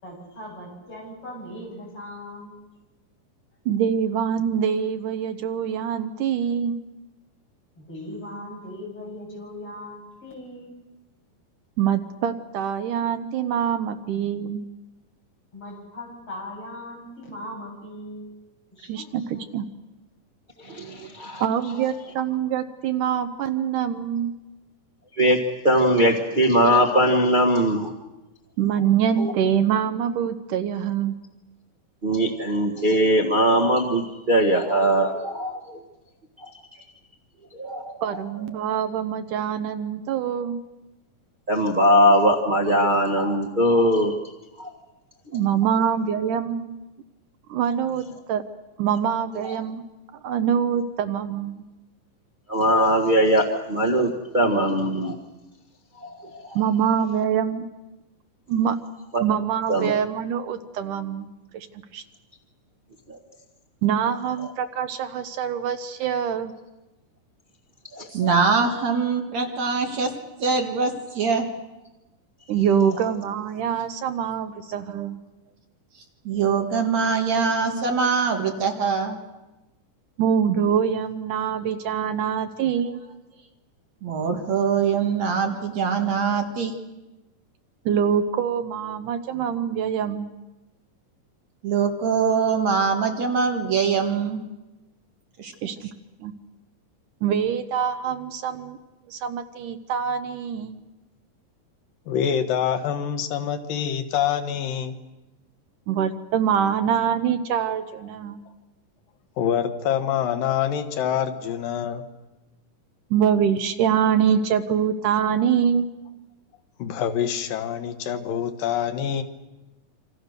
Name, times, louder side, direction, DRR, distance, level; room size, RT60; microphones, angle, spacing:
voice 1, 0.0-2.6 7.8-10.7 15.5-18.3 18.7-19.0 19.3-19.5, left 1 dB, 40° left, -2 dB, 8.8 m, -39 dB
voice 2, 3.7-6.8 11.8-14.6 18.9-19.7 21.4-24.3 28.6-31.2 38.0-40.6 45.3-46.7 47.5-48.4 48.8-49.8 50.2-51.6 56.6-57.6 58.5-58.8 59.2-61.7 61.9-62.0 63.8-66.5 72.5-75.2 80.2-83.0 87.9-90.3 95.6-95.9 96.2-96.3 97.2-98.8 99.1-100.8 105.9-108.4 113.1-115.9, right 8 dB, 70° right, 10 dB, 2.4 m, -24 dB
voice 3, 20.6-21.4 25.1-25.4 25.6-27.9 29.2-29.3 32.0-35.8 36.4-36.5 37.5-38.2 38.5-38.6 41.5-44.1 44.6-44.7 45.6-45.7 49.4-49.5 52.5-55.1 56.0-56.6 59.1-59.2 59.7-59.9 63.1-63.2 64.4-64.5 67.9-68.1, equal, 35° right, 0 dB, 0.8 m, -21 dB
voice 4, 68.1-70.1 70.4-71.5 76.2-79.2 84.0-86.8 91.6-94.4 95.4-95.5, right 5 dB, 55° right, 4 dB, 2.9 m, -23 dB
voice 5, 102.1-105.0 109.4-112.0 116.8-119.2, left 9 dB, 80° left, 9 dB, 2.9 m, -25 dB
27.5 x 26.0 x 6.7 m, 1.1 s
omnidirectional pair, 4.0 m